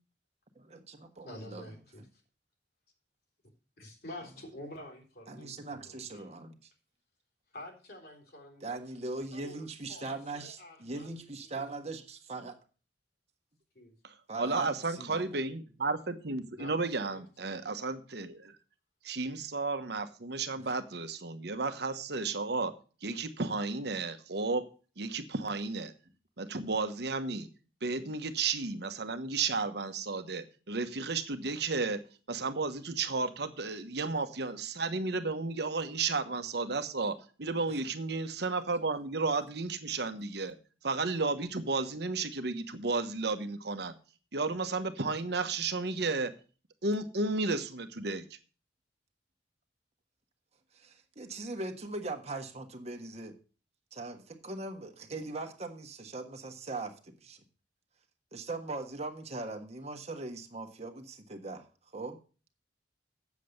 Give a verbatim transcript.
Eh, ce n'ha poco. ما تو عمرم این کارو همیشه نقشش رو همیشه هر کی من این کارو دنیلو یه لینک بیشتر نش یه لینک بیشتر نداشت فقط حالا اصلا کاری به این حرف تیمز اینو بگم اصلا تیم سار مفهومش هم بد رسون. یه وقت هستش آقا یکی پایینه، خب یکی پایینه و تو بازی هم نی بهت میگه چی، مثلا میگی شهروند ساده، رفیقش تو دکه مثلا بازی تو چارتا یه مافیا سری میره به اون میگه آقا این شهروند ساده است، میره به اون یکی میگه این سه نفر با هم دیگه راحت لینک میشن دیگه. فقط لابی تو بازی نمیشه که بگی تو بازی لابی میکنن. یارو مثلا به پایین نقششو میگه، اون اون میرسونه تو دک. یه چیزی بهتون بگم پشماتون بریزه، فکر کنم خیلی وقتم نیست، شاید مثلا سه هفته پیشه داشتم بازی را میکردم، نیماشا رئیس مافیا بود سیت ده. خب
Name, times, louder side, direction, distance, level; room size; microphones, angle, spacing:
voice 1, 0.5-1.8 5.3-6.7 8.6-12.6 14.3-15.3 20.5-20.7 37.7-37.8 50.7-53.4 53.9-57.4 58.3-62.2, right 2 dB, 35° right, 1.4 m, -40 dB
voice 2, 1.2-2.2 3.8-6.2 7.5-8.6 9.3-11.1 13.7-13.9 16.6-17.6, left 1 dB, 60° left, 3.4 m, -48 dB
voice 3, 14.0-18.6 19.0-22.7 23.0-24.6 25.0-25.9 26.4-27.5 27.8-32.0 32.3-40.5 40.8-43.9 44.3-46.3 46.8-48.2, right 3 dB, 65° right, 1.2 m, -33 dB
8.4 x 7.6 x 6.5 m
head